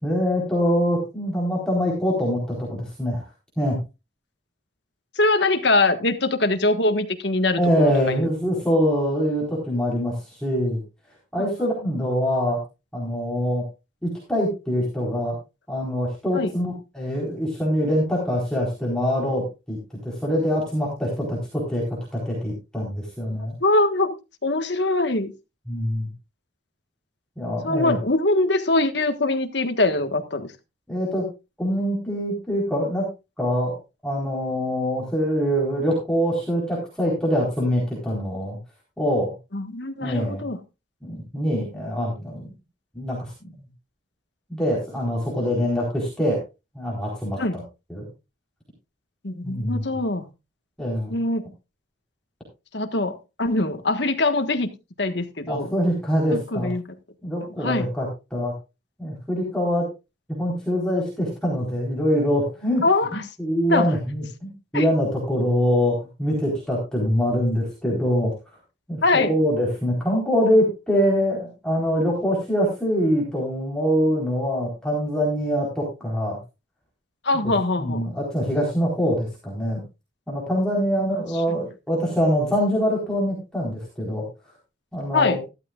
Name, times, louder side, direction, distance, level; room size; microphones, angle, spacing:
voice 1, 0.0-3.2 3.6-3.8 7.6-10.8 11.3-12.6 12.9-13.6 14.0-15.4 15.7-21.8 22.1-23.6 25.7-26.1 27.4-28.0 30.9-31.3 31.6-33.1 33.4-33.8 34.0-38.6 39.0-39.3 40.0-40.4 41.0-42.5 42.9-43.5 44.5-46.4 46.7-47.6 47.9-48.1 49.4-49.9 50.8-51.2 55.5-56.7 57.2-58.5 59.0-59.9 60.3-62.8 63.1-68.3 68.9-76.4 77.4-77.5 77.8-79.8 80.3-84.2 84.9-85.4, equal, 5° left, 4.2 m, -24 dB
voice 2, 5.1-8.3 11.4-11.5 16.3-16.5 23.6-24.1 24.4-25.3 27.6-30.5 39.5-40.6 47.4-47.6 49.2-50.3 51.1-51.4 52.7-54.7 55.0-55.7 56.3-56.8 57.6-57.9 62.8-63.2 63.7-63.9 64.7-64.8 69.0-69.3 77.2-78.1 81.1-81.2 81.5-81.6 85.1-85.4, left 2 dB, 60° left, 1.5 m, -23 dB
14.5 x 12.5 x 2.5 m
head